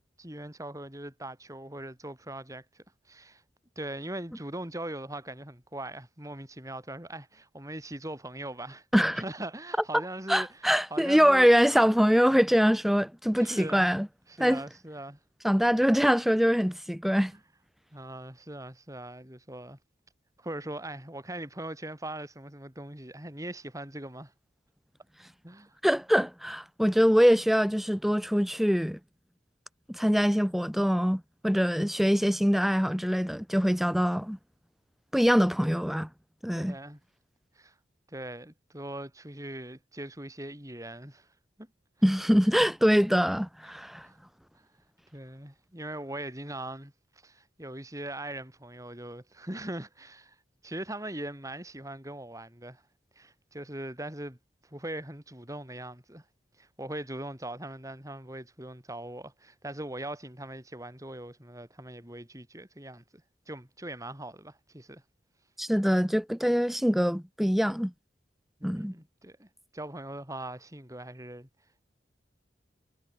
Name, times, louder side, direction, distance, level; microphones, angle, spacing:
voice 1, 0.2-3.4 3.7-8.8 9.1-11.5 13.4-13.9 14.3-15.2 17.9-19.8 20.4-24.3 25.4-25.7 36.5-37.0 37.5-37.7 38.1-41.3 41.6-41.7 43.6-44.2 45.1-46.9 47.2-50.3 50.6-52.8 53.1-54.4 54.6-56.2 56.6-63.0 63.5-65.0 68.6-69.5 69.7-71.5, right 1 dB, 20° right, 5.1 m, -40 dB
voice 2, 10.3-14.1 14.4-14.6 15.4-17.3 25.8-29.0 29.9-34.4 35.1-36.1 36.4-36.8 42.0-44.1 65.6-67.9 68.6-68.9, equal, ahead, 1.0 m, -24 dB
head